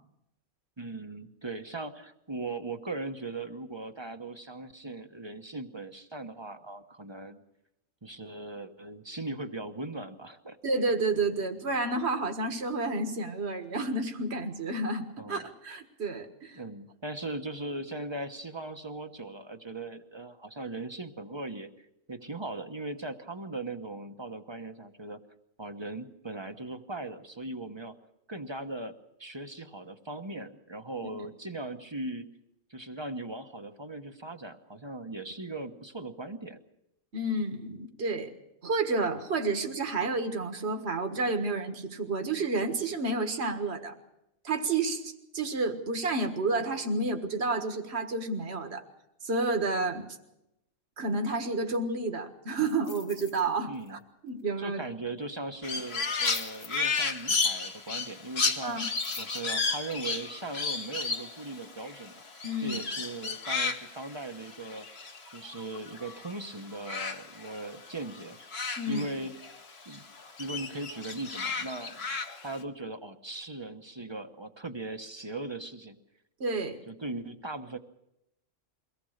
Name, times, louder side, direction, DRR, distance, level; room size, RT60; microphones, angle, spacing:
voice 1, 0.8-7.4 8.0-10.6 15.2-15.4 16.5-25.2 25.6-28.0 28.3-32.3 32.7-36.6 53.7-54.0 54.6-58.8 59.2-62.1 62.6-64.9 65.3-68.4 68.9-69.3 69.8-70.0 70.4-72.1 72.4-76.0 76.9-77.8, right 2 dB, 20° right, 7 dB, 1.0 m, -39 dB
voice 2, 10.6-16.6 37.1-38.3 38.6-43.9 44.4-48.8 49.2-50.1 51.0-54.8 58.6-58.9 62.4-62.8 68.8-69.1 76.4-76.8, right 3 dB, 55° right, 5 dB, 2.0 m, -30 dB
sound 1, 52.6-53.5 53.7-54.0 54.3-54.4 55.9-57.4 58.6-59.9 60.5-60.6, left 5 dB, 75° left, 1.7 m, -47 dB
Crow, 55.6-66.3 66.6-69.6 69.9-72.6, left 4 dB, 55° left, 1.6 m, -33 dB
23.5 x 18.5 x 6.6 m, 0.86 s
omnidirectional pair, 1.3 m